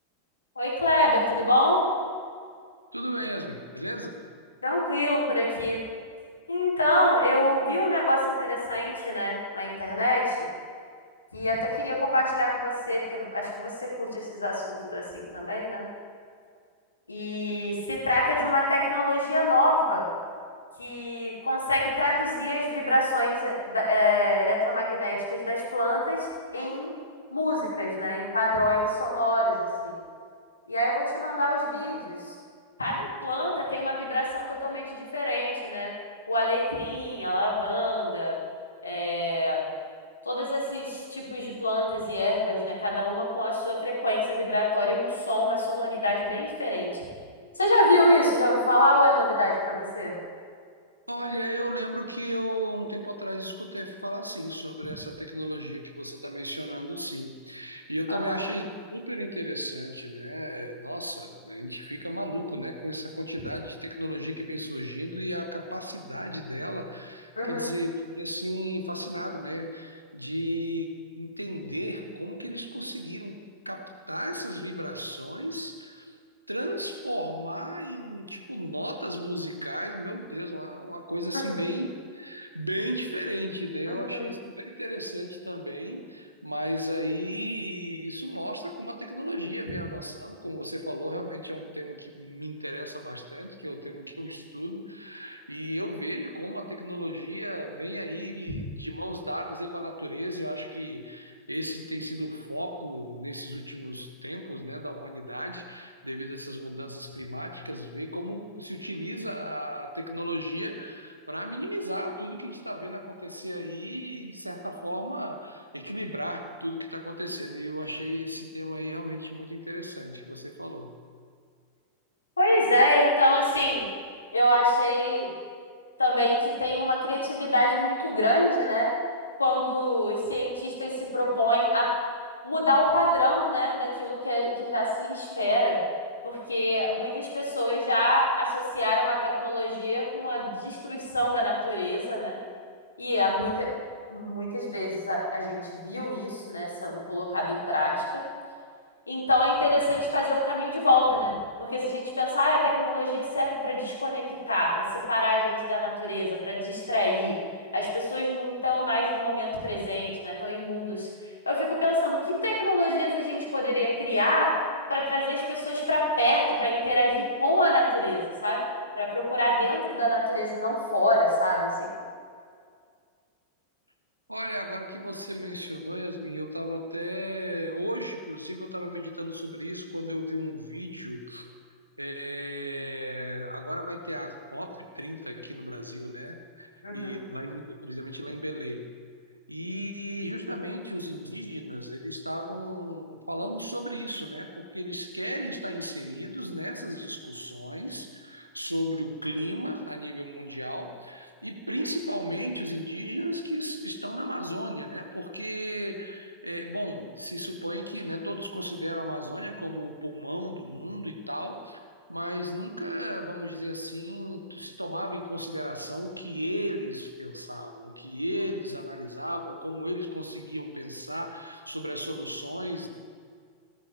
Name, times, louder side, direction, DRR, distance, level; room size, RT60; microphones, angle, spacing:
voice 1, 0.6-1.8 4.6-5.8 6.5-10.4 11.3-13.7 14.0-15.8 17.1-20.1 20.8-26.3 26.5-26.9 27.3-30.0 30.7-32.4 32.8-35.9 36.3-38.4 38.8-39.6 40.3-47.0 47.6-50.2 58.1-58.4 67.4-67.7 81.3-81.4 83.9-84.3 122.4-123.9 124.3-125.3 126.0-128.9 129.4-131.9 132.4-135.8 136.2-142.4 143.0-143.7 144.1-148.2 149.1-151.3 151.6-157.3 157.7-161.1 161.5-164.5 164.9-168.6 169.0-171.9 186.8-187.2, left 1 dB, 75° left, -4 dB, 3.5 m, -25 dB
voice 2, 2.9-4.2 51.1-73.4 73.6-76.2 76.5-120.9 174.3-181.5 182.0-188.8 189.5-211.8 212.1-222.9, equal, 90° right, 5 dB, 1.3 m, -35 dB
18.5 x 13.0 x 3.9 m, 2.1 s
figure-of-eight pair, 90°, 0 cm